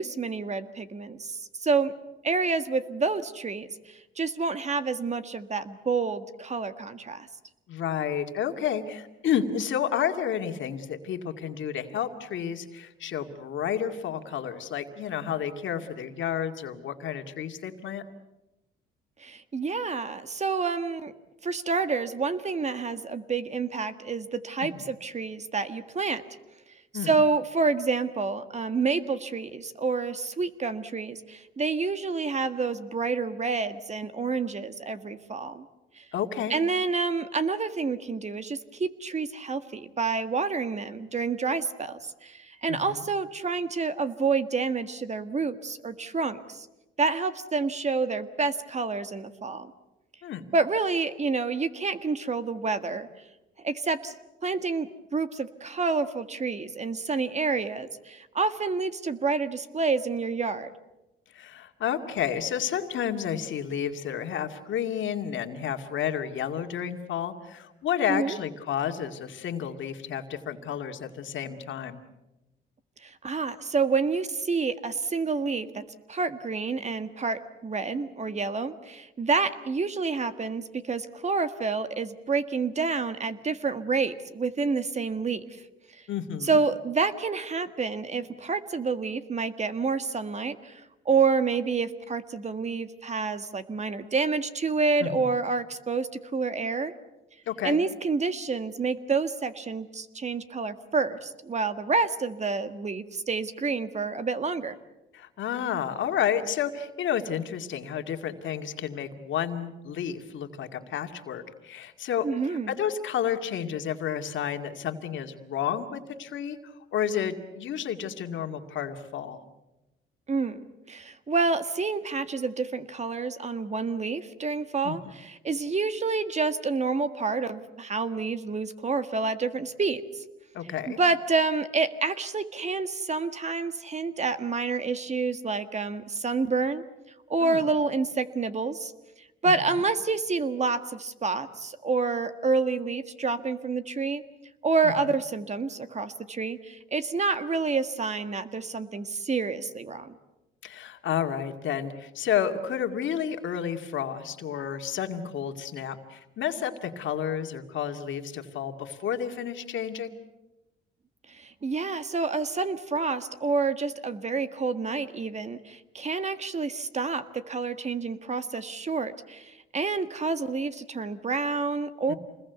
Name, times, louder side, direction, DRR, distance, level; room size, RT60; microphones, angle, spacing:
voice 1, 0.0-1.9 2.2-7.3 19.2-21.1 21.4-26.2 27.0-35.7 36.0-36.1 36.5-46.7 47.0-49.7 50.5-53.1 53.6-54.1 54.4-60.7 68.1-68.4 73.0-85.6 85.9-86.0 86.4-96.9 97.6-104.7 112.2-112.7 120.3-130.2 131.0-136.8 137.3-138.9 139.4-144.2 144.6-150.1 161.3-172.1, right 4 dB, 35° right, 10 dB, 1.7 m, -28 dB
voice 2, 7.7-18.0 24.7-24.9 26.9-27.1 36.1-36.5 42.7-43.0 50.2-50.5 61.3-72.0 86.1-86.6 95.0-95.3 97.5-97.8 105.1-119.4 124.8-125.1 130.5-131.0 137.4-137.6 139.4-139.5 144.8-145.1 150.6-160.1 172.1-172.2, left 9 dB, 70° left, 6 dB, 2.2 m, -31 dB
27.5 x 21.0 x 8.2 m, 0.99 s
cardioid pair, 90°, 20 cm